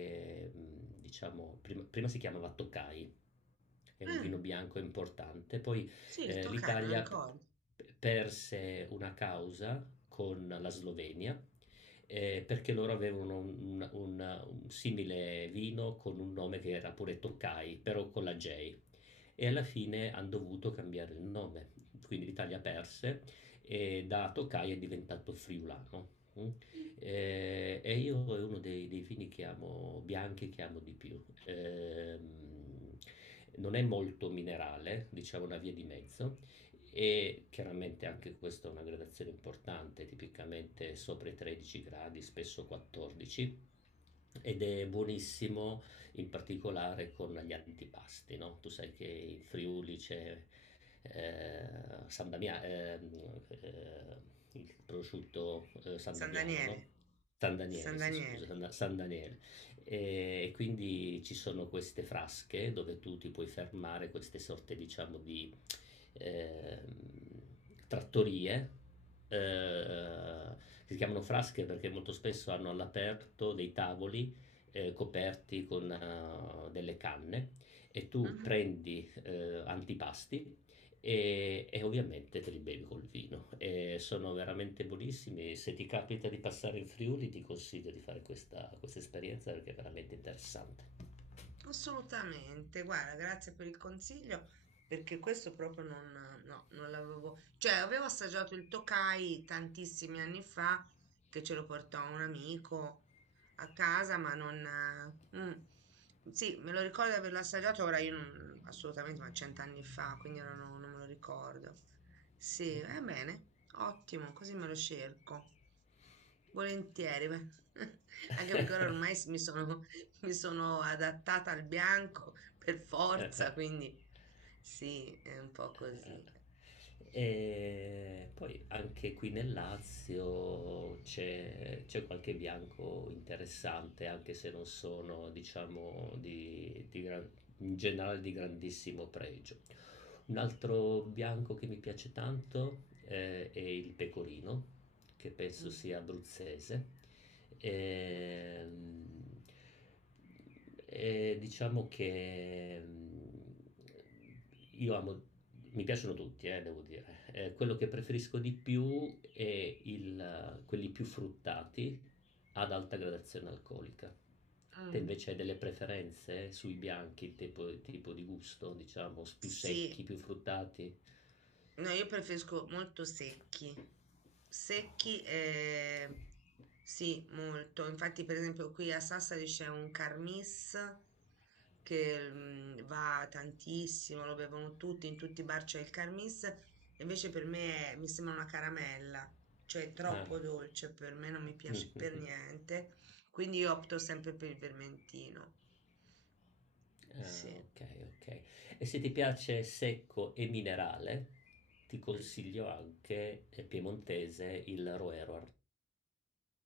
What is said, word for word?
eh, diciamo, prima, prima si chiamava Tokai, è un vino Mm, bianco importante, poi sì, il eh, Tokai, me lo l'Italia p- ricordo. perse una causa con la Slovenia eh, perché loro avevano un, un- un simile vino con un nome che era pure Tokai, però con la J. E alla fine hanno dovuto cambiare il nome, quindi l'Italia perse e da Tokai è diventato Friulano. Mm? Eh, e io è uno dei, dei vini che amo, bianchi che amo di più. Ehm, non è molto minerale, diciamo una via di mezzo, e chiaramente anche questa è una gradazione importante, tipicamente sopra i tredici gradi, spesso quattordici, ed è buonissimo in particolare con gli antipasti, no? Tu sai che in Friuli c'è eh, San Damia- ehm, eh, il prosciutto eh, San San Damiano, no? Daniele, San Daniele, San sì, scusa, Daniele. San, San Daniele. E quindi ci sono queste frasche dove tu ti puoi fermare, queste sorte, diciamo, di ehm, trattorie eh, che si chiamano frasche perché molto spesso hanno all'aperto dei tavoli eh, coperti con eh, delle canne e tu Mhm. prendi eh, antipasti e, e ovviamente te li bevi col vino. E sono veramente buonissimi. Se ti capita di passare in Friuli, ti consiglio di fare questa, questa esperienza perché è veramente interessante. Assolutamente, guarda, grazie per il consiglio, perché questo proprio non, no, non l'avevo, cioè avevo assaggiato il Tokai tantissimi anni fa, che ce lo portò un amico a casa, ma non, eh, mm. Sì, me lo ricordo di averlo assaggiato, ora io non, assolutamente, ma cent'anni fa, quindi ora no- non me lo ricordo. Sì, va bene, ottimo, così me lo cerco. Volentieri, beh. Anche perché ora ormai s- mi sono, mi sono adattata al bianco per forza, quindi sì, è un po' così. E poi anche qui nel Lazio c'è c'è qualche bianco interessante, anche se non sono, diciamo, di, di gran- in generale di grandissimo pregio. Un altro bianco che mi piace tanto eh, è il pecorino, che penso Mm. sia abruzzese. Ehm, e diciamo che mm, io amo, mi piacciono tutti, eh, devo dire. Eh, quello che preferisco di più è il, quelli più fruttati ad alta gradazione alcolica. Te Mm. invece hai delle preferenze sui bianchi, tipo, tipo di gusto, diciamo, più secchi, Sì, più fruttati? no, io preferisco molto secchi. Secchi, eh, sì, molto. Infatti, per esempio, qui a Sassari c'è un Carmis che mm, va tantissimo, lo bevono tutti, in tutti i bar c'è il Carmis, e invece per me è- mi sembra una caramella, cioè è Ah. troppo dolce, per me non mi piace per niente, quindi io opto sempre per il vermentino. Ah, Sì. ok, ok. E se ti piace secco e minerale, ti consiglio anche eh, piemontese il Roero.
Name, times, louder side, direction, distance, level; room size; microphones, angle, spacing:
voice 1, 0.0-3.1 4.0-7.1 8.0-9.9 10.1-11.4 11.8-18.8 19.4-21.6 22.1-26.0 26.4-26.5 27.0-36.7 36.9-43.5 44.4-50.4 51.0-54.2 54.5-56.8 57.4-67.3 67.9-68.8 69.3-74.3 74.7-80.5 81.0-90.7 91.4-91.5 109.2-110.0 110.3-110.4 112.7-113.0 118.3-118.9 123.2-123.5 126.1-126.2 126.7-137.3 137.6-144.7 145.2-146.9 147.6-149.4 150.9-153.5 153.9-154.0 154.7-155.2 155.7-162.0 162.6-164.1 164.9-170.9 173.8-173.9 174.8-174.9 176.1-176.2 190.0-190.3 191.7-192.1 197.1-201.3 201.9-205.5, left 3 dB, 35° left, 0.3 m, -42 dB
voice 2, 4.0-4.4 6.2-7.3 26.7-26.9 56.2-56.8 57.9-58.5 78.2-78.5 91.6-94.4 94.9-100.9 101.3-103.0 103.6-105.6 106.3-111.8 112.4-113.4 113.7-115.5 116.5-117.5 117.8-123.9 124.7-126.3 145.6-145.8 148.1-148.2 164.7-165.1 169.5-170.0 171.8-173.8 174.5-176.2 176.9-181.0 181.9-186.6 187.0-189.3 189.7-195.5 197.2-197.6, right 7 dB, 65° right, 0.3 m, -41 dB
4.0 x 2.4 x 2.8 m
head